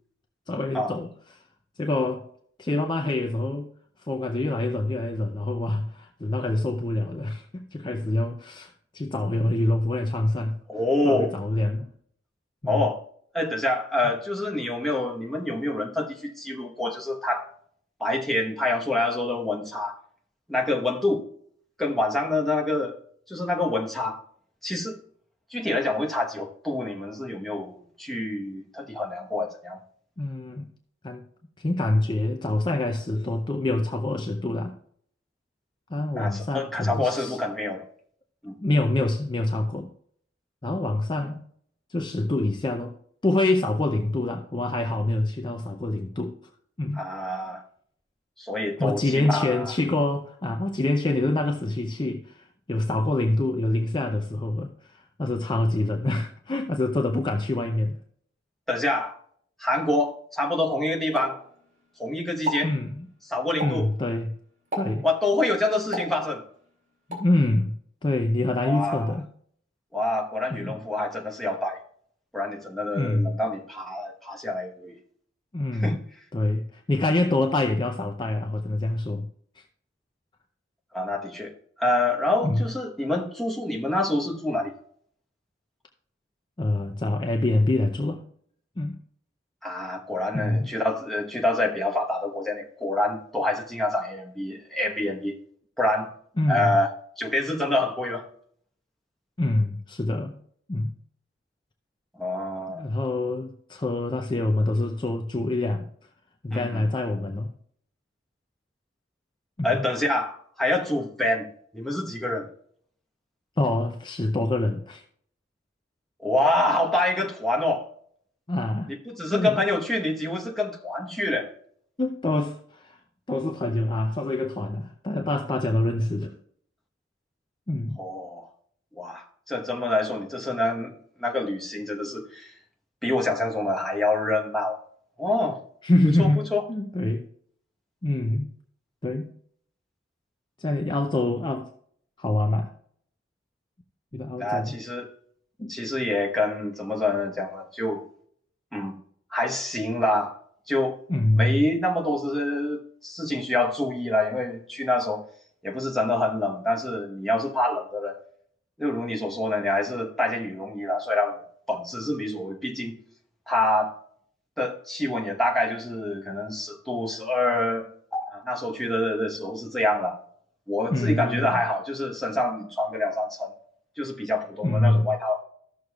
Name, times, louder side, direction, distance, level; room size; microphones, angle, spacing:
voice 1, 0.5-1.4 1.8-2.2 2.6-3.7 4.0-10.6 11.0-11.9 12.6-12.8 30.2-30.7 31.0-31.3 31.6-34.8 35.9-37.4 38.6-39.9 40.6-41.4 41.9-42.9 43.2-46.4 46.8-47.0 48.8-58.0 62.6-63.0 63.6-64.3 64.7-65.0 67.1-69.3 70.5-70.8 72.9-73.4 75.5-76.0 76.3-79.3 79.6-79.7 82.4-82.7 86.6-88.2 88.8-89.0 90.3-90.7 96.4-96.7 99.4-100.3 100.7-100.9 102.7-105.9 106.4-107.5 109.6-109.8 113.6-115.0 118.5-118.9 119.3-119.6 122.0-123.0 123.3-126.4 127.7-128.0 135.8-136.4 136.7-137.3 138.0-138.5 139.0-139.3 140.6-141.7 142.2-142.7 144.1-144.7 145.6-145.7 151.1-151.7 170.9-171.6 174.6-175.1, left 2 dB, 25° left, 0.5 m, -26 dB
voice 2, 10.7-11.3 12.7-13.0 13.3-17.5 18.0-20.0 20.5-21.2 21.8-22.9 23.3-24.2 24.6-25.0 25.5-29.8 36.1-37.8 38.4-38.6 46.9-47.6 48.4-49.7 58.7-59.2 59.6-61.4 62.0-62.7 63.3-63.9 65.0-66.4 68.6-69.1 69.9-71.8 72.3-75.0 75.8-76.0 80.9-81.5 81.8-84.7 89.6-95.4 95.8-96.1 96.5-96.9 97.2-98.2 102.1-102.8 106.5-106.9 109.6-112.5 116.2-117.9 119.1-121.5 128.0-128.5 129.0-130.9 131.2-132.5 133.0-134.8 135.2-135.6 136.2-136.6 144.4-145.1 145.7-148.0 148.7-149.0 149.3-150.4 150.7-151.0 151.4-155.2 155.6-158.2 158.8-163.0 163.5-164.0 164.6-170.2 170.7-173.5 174.0-175.4, left 2 dB, ahead, 1.1 m, -26 dB
Explosion, 61.2-62.0 62.3-62.8 63.6-64.0 64.7-65.1 65.9-66.6 67.1-67.4, equal, 45° right, 2.8 m, -32 dB
14.5 x 6.4 x 2.3 m
head